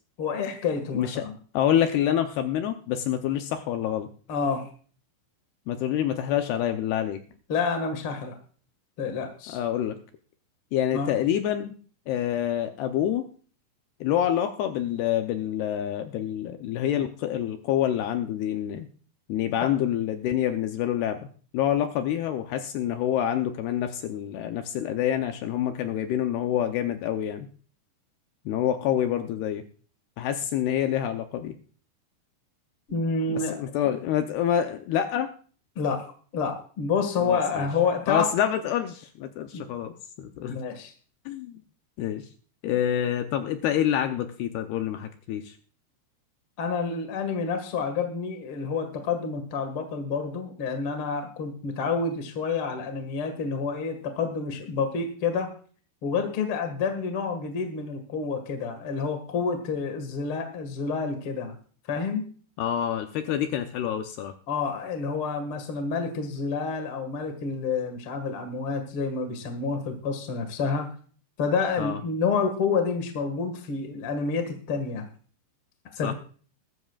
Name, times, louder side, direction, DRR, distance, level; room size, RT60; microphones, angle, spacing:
voice 1, 0.2-1.3 4.3-4.7 7.5-8.3 9.0-9.6 10.9-11.1 19.6-19.7 32.9-33.6 35.7-36.0 36.3-38.2 39.5-39.7 40.5-40.9 46.6-55.5 56.0-61.6 61.9-62.3 64.5-70.9 71.4-75.1 76.0-76.1, left 5 dB, 50° left, 5 dB, 1.6 m, -28 dB
voice 2, 0.9-1.3 1.5-4.1 5.7-7.2 9.5-10.0 10.7-11.7 12.1-13.3 14.0-18.9 19.3-21.3 21.5-27.5 28.5-29.6 30.2-31.6 33.3-35.3 37.2-37.7 38.1-40.6 41.3-41.6 42.0-42.3 42.6-45.6 62.6-64.3 71.8-72.0 76.0-76.1, left 10 dB, 75° left, 6 dB, 2.5 m, -27 dB
21.5 x 12.5 x 2.4 m, 0.42 s
omnidirectional pair, 5.1 m